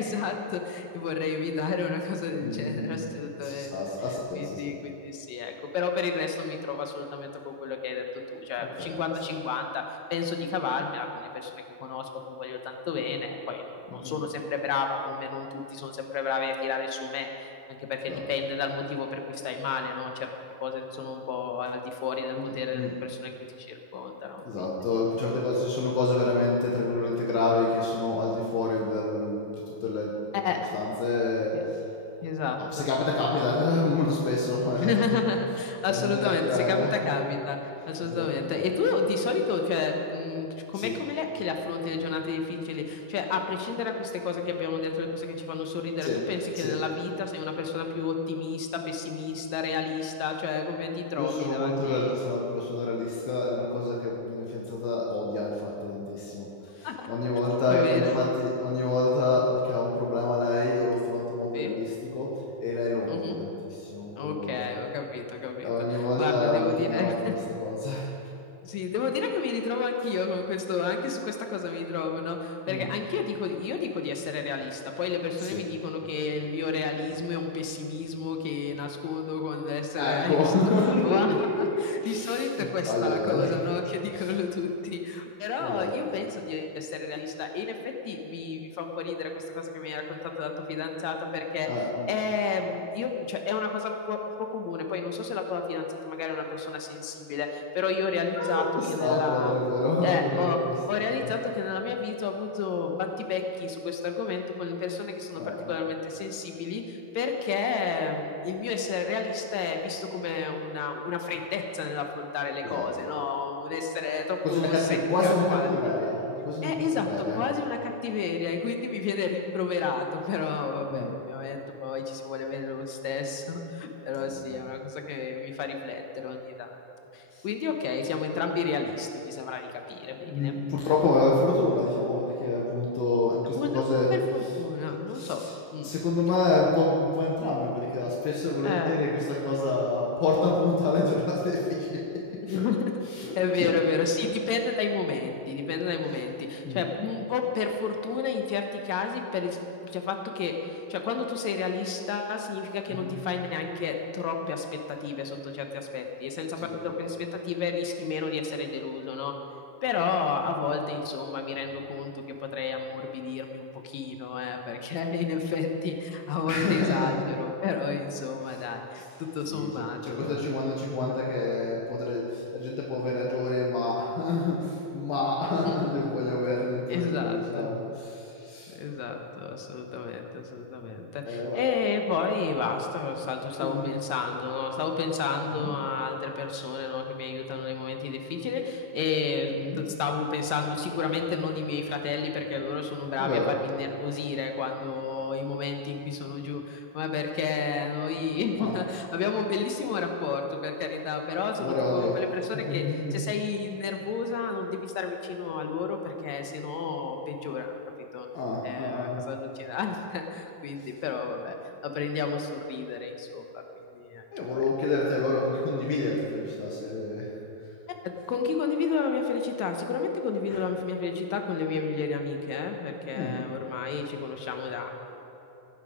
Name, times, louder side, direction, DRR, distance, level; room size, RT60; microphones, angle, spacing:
voice 1, 0.0-3.7 4.4-8.0 8.3-9.8 10.1-20.3 20.6-24.7 30.3-30.7 31.5-31.6 32.2-32.9 34.8-52.1 56.8-57.1 57.7-58.2 61.5-61.7 63.1-63.4 64.1-67.4 68.6-80.5 80.9-91.7 92.1-99.6 100.0-100.6 100.9-115.7 116.6-126.7 127.1-130.6 133.6-133.8 134.1-135.4 135.7-135.9 138.6-139.1 142.4-143.0 143.4-159.4 159.8-170.5 171.1-171.2 175.6-175.8 176.9-177.7 178.7-207.7 208.1-208.3 208.6-211.6 211.8-213.6 213.9-214.2 214.5-214.6 218.2-224.9, left 6 dB, 65° left, 4 dB, 2.0 m, -31 dB
voice 2, 2.4-3.0 3.4-4.7 8.8-8.9 14.0-14.2 18.1-18.2 22.4-22.5 22.7-22.9 24.5-30.1 30.7-31.5 32.7-35.1 35.9-36.9 38.0-38.7 40.8-40.9 46.0-46.2 46.6-46.7 51.2-56.5 56.8-62.3 62.6-63.5 63.8-64.7 65.6-67.1 67.6-68.1 72.7-72.9 75.5-75.6 80.0-83.5 84.1-84.3 85.6-85.9 91.7-92.1 98.4-101.1 105.4-105.7 112.6-112.9 114.4-117.4 120.9-121.1 124.3-124.6 127.3-127.4 130.3-134.1 135.1-135.5 135.8-142.0 142.5-142.7 143.2-143.3 143.6-143.7 146.6-146.8 152.9-153.1 156.6-156.9 166.5-167.1 169.5-177.8 178.1-178.7 181.3-181.6 183.6-183.8 185.6-185.7 189.5-189.8 193.2-193.5 198.6-198.8 201.6-202.1 202.7-203.2 208.3-209.2 214.3-217.4 223.1-223.3, left 3 dB, 85° left, -3 dB, 3.1 m, -28 dB
15.5 x 10.5 x 5.0 m, 2.9 s
omnidirectional pair, 4.1 m